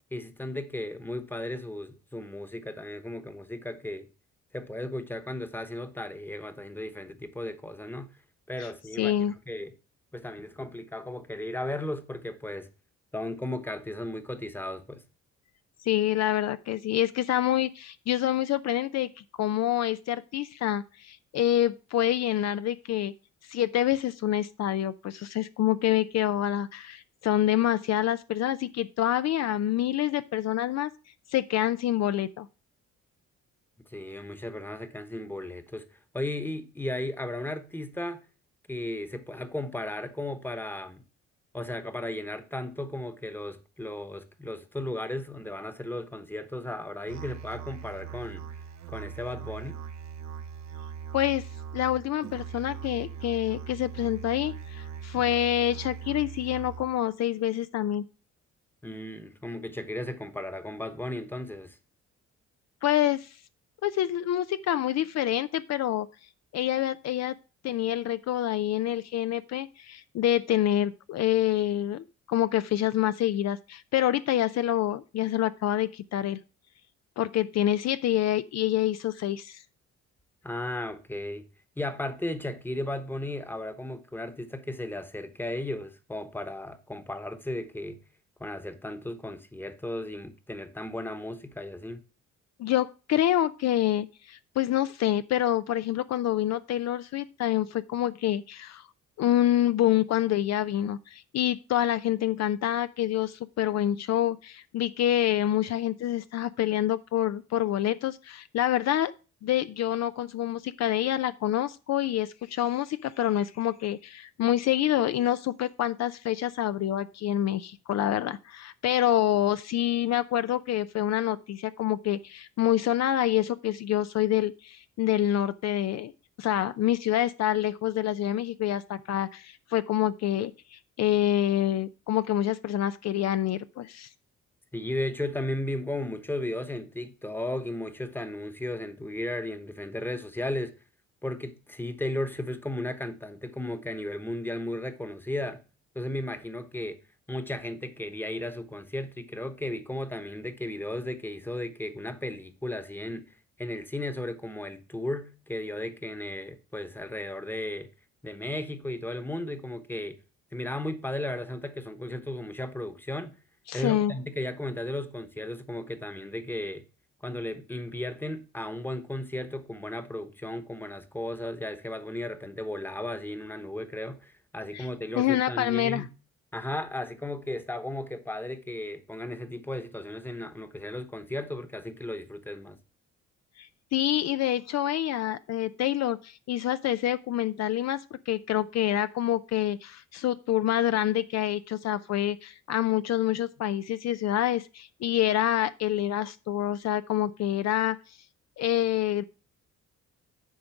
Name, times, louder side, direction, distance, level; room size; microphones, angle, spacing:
voice 1, 0.1-4.1 4.5-8.1 8.5-9.7 10.1-12.7 13.1-15.0 33.9-35.9 36.1-38.3 38.7-41.0 41.5-48.5 48.9-49.8 58.8-61.8 80.4-81.5 81.8-88.0 88.4-92.0 134.7-140.8 141.2-145.6 145.9-147.0 147.3-157.9 158.2-160.2 160.5-163.4 163.7-166.8 167.2-176.1 176.5-182.8, left 1 dB, 5° left, 1.0 m, -35 dB
voice 2, 9.0-9.3 15.8-19.1 19.4-23.1 23.4-30.9 31.3-32.5 51.1-51.5 51.7-58.0 62.8-63.4 63.8-66.1 66.5-67.3 67.6-76.4 77.2-79.6 92.6-98.9 99.2-109.1 109.4-126.1 126.4-134.1 163.7-164.1 174.7-174.9 175.2-176.0 183.6-198.2 198.6-199.2, left 12 dB, 60° left, 0.5 m, -27 dB
Musical instrument, 47.1-57.0, right 7 dB, 65° right, 0.7 m, -40 dB
10.0 x 3.8 x 5.9 m
cardioid pair, 90°, 30 cm